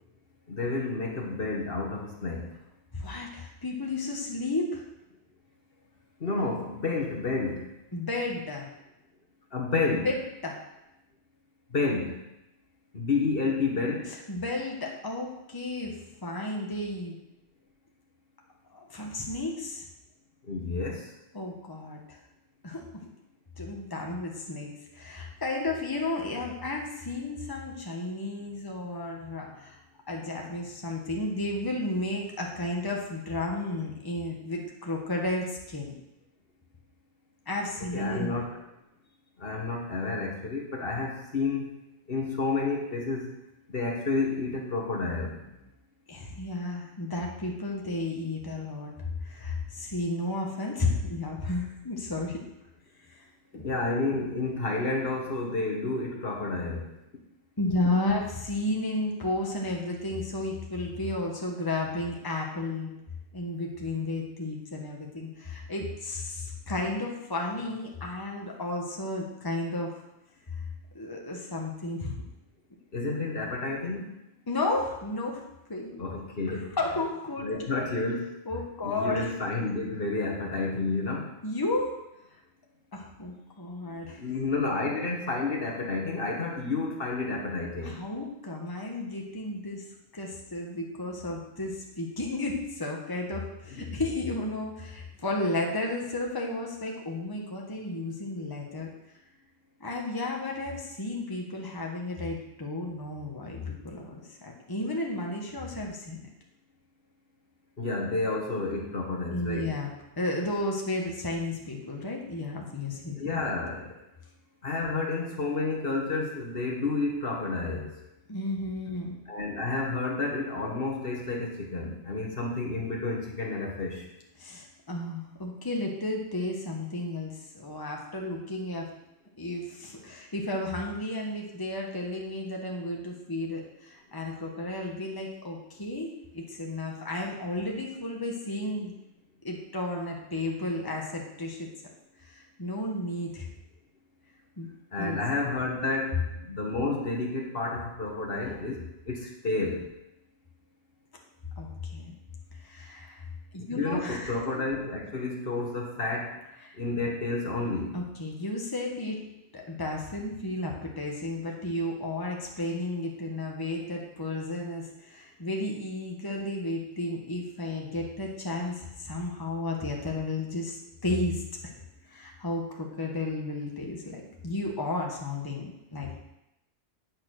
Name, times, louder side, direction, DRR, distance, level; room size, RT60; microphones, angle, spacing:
voice 1, 0.5-2.5 6.2-7.7 9.5-10.1 11.7-12.2 12.9-14.1 20.4-21.1 37.9-38.6 39.4-41.8 42.1-43.4 43.7-45.4 53.5-56.9 72.9-74.1 76.0-76.8 77.4-78.3 78.8-81.3 83.9-88.0 93.7-94.0 107.8-109.7 113.2-114.0 114.6-118.0 119.3-124.1 144.9-149.9 153.6-156.4 156.7-158.0, left 3 dB, 55° left, 0 dB, 1.6 m, -30 dB
voice 2, 2.9-4.8 7.9-8.7 10.0-10.6 14.1-17.2 18.7-19.9 21.3-22.2 22.6-23.0 23.6-29.8 30.1-35.9 37.5-38.4 46.1-48.9 49.2-52.4 53.5-53.7 57.6-62.9 63.3-70.0 70.9-72.2 74.5-75.4 75.7-76.0 76.8-77.5 78.4-79.3 81.4-82.0 82.9-84.2 87.8-89.8 90.1-98.9 99.8-106.2 109.3-109.9 110.2-113.5 118.3-119.2 124.4-128.9 129.4-138.9 139.4-141.7 142.2-143.5 144.6-144.7 145.0-145.2 151.6-152.1 152.6-153.2 153.5-154.4 156.6-156.8 157.9-159.2 159.5-170.8 171.0-171.7 172.1-176.2, left 2 dB, 20° left, 0 dB, 1.3 m, -33 dB
8.5 x 6.5 x 6.4 m, 0.90 s
omnidirectional pair, 1.2 m